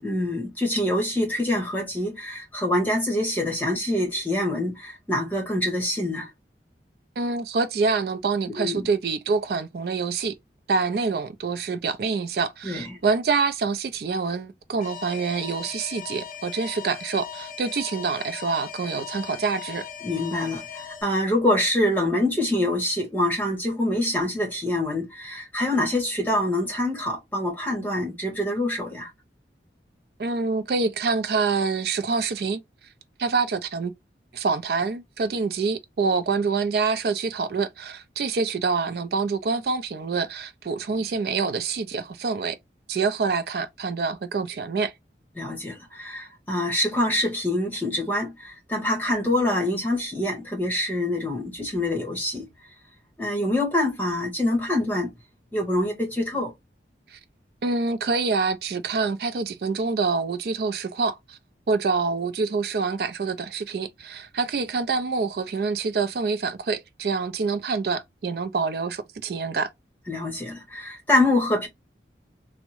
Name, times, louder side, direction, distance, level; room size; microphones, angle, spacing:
voice 1, 0.0-6.3 8.5-8.9 12.6-13.0 20.0-29.1 45.4-52.5 53.2-55.1 55.5-56.5 70.1-71.7, left 1 dB, 10° left, 1.1 m, -25 dB
voice 2, 7.2-10.3 10.7-19.9 30.2-32.6 33.2-33.9 34.3-42.6 42.9-44.9 57.1-57.2 57.6-61.4 61.7-69.7, right 4 dB, 60° right, 0.4 m, -26 dB
Alarm, 14.8-21.0, left 8 dB, 45° left, 0.5 m, -39 dB
3.5 x 2.0 x 3.0 m
head